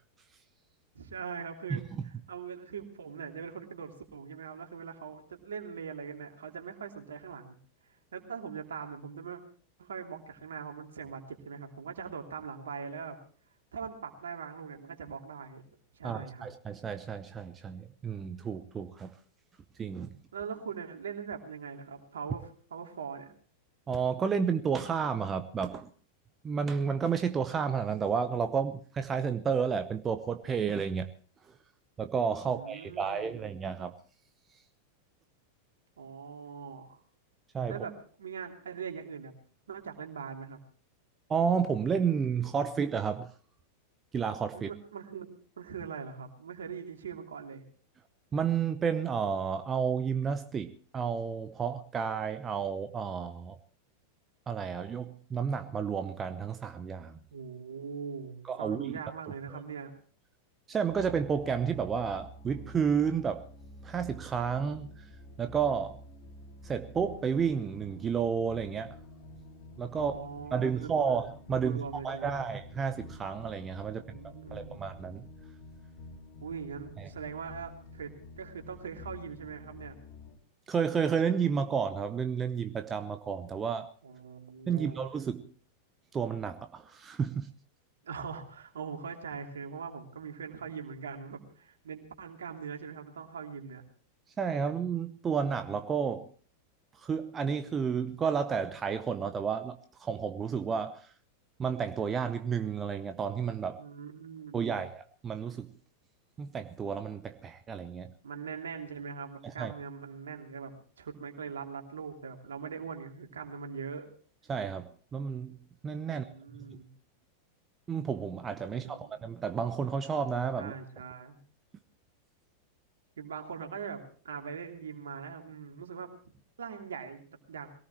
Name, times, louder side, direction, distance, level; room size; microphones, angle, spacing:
voice 1, 0.9-7.6 8.1-9.4 9.8-13.2 13.7-15.6 15.9-16.5 20.3-23.3 32.5-33.5 36.0-37.0 37.7-37.9 38.2-39.3 39.7-40.6 44.5-45.3 45.6-47.6 57.3-59.9 69.9-71.1 71.5-72.5 73.8-74.8 76.4-78.1 78.4-79.9 84.0-85.0 88.0-93.8 103.8-104.8 108.2-114.1 116.1-116.9 118.7-119.1 120.6-121.4 123.2-126.1 126.6-127.7, right 6 dB, 65° right, 2.8 m, -41 dB
voice 2, 1.7-2.1 16.0-19.1 19.8-20.1 23.9-25.9 26.4-31.1 32.0-33.9 37.5-37.8 41.3-43.3 44.1-44.7 48.3-53.6 54.5-57.2 58.4-58.9 60.7-63.5 63.8-65.1 65.4-66.0 66.6-69.0 69.8-70.1 70.5-75.2 77.0-77.1 80.7-83.9 84.7-85.5 86.1-87.5 94.4-96.3 96.9-101.1 101.6-103.8 104.5-105.7 106.4-108.1 109.4-109.7 114.5-115.6 115.8-116.3 116.7-116.8 117.9-120.7, right 6 dB, 20° right, 0.8 m, -31 dB
sound 1, 60.9-80.4, left 1 dB, 40° left, 2.8 m, -49 dB
22.5 x 18.0 x 3.1 m
figure-of-eight pair, 90°, 0 cm